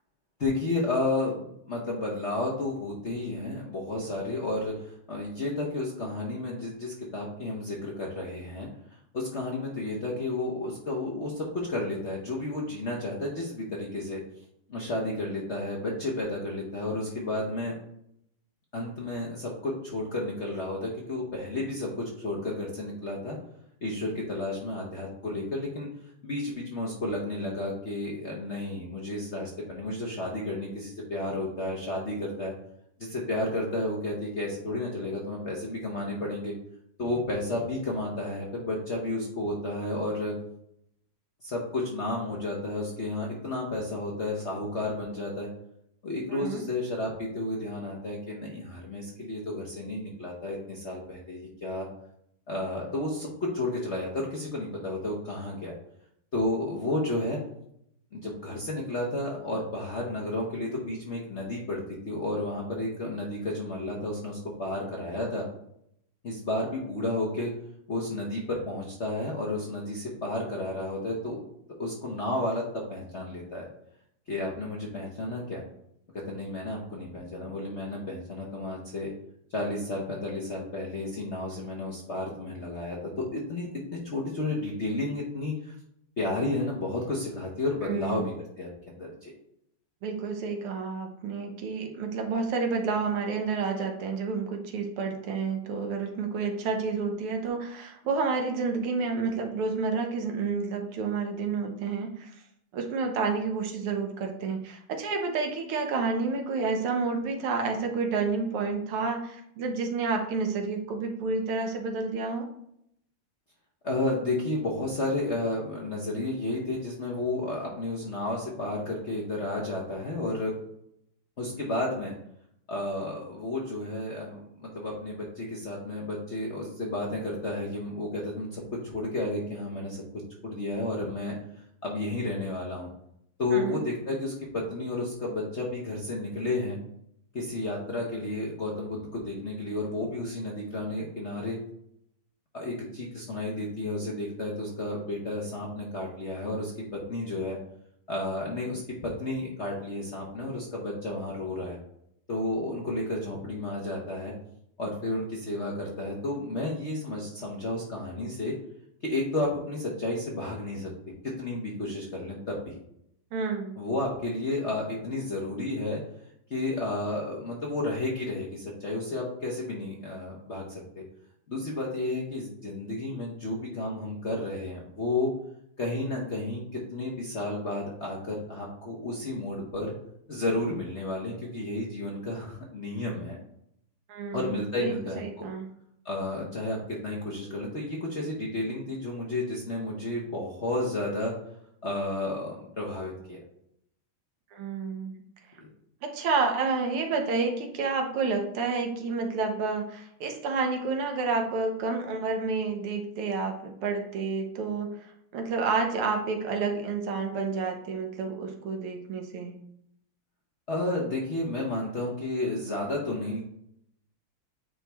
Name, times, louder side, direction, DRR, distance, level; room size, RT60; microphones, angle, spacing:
voice 1, 0.4-14.2 14.7-17.7 18.7-23.4 23.8-25.9 26.2-32.5 33.0-36.5 37.0-40.3 41.4-45.5 46.0-51.9 52.5-55.7 56.3-57.4 58.1-65.5 66.2-67.5 67.9-71.4 71.8-73.6 74.3-75.6 76.1-79.1 79.5-85.7 86.2-89.3 113.8-120.5 121.4-122.1 122.7-130.0 130.4-131.3 131.8-132.9 133.4-136.8 137.3-141.6 142.5-147.6 148.1-151.8 152.3-154.3 154.8-158.6 159.0-160.9 161.2-162.8 163.8-166.0 166.5-171.0 171.5-175.3 175.8-179.9 180.3-183.4 184.3-185.5 186.0-191.3 191.8-193.4 210.7-213.4, left 2 dB, 50° left, -3 dB, 0.8 m, -32 dB
voice 2, 46.3-46.6 87.9-88.2 90.0-102.3 102.7-112.5 133.5-133.8 163.3-163.8 184.1-185.7 194.5-195.2 196.0-205.1 205.3-209.6, right 4 dB, 85° right, 3 dB, 1.8 m, -30 dB
9.0 x 3.0 x 3.4 m, 0.73 s
omnidirectional pair, 2.4 m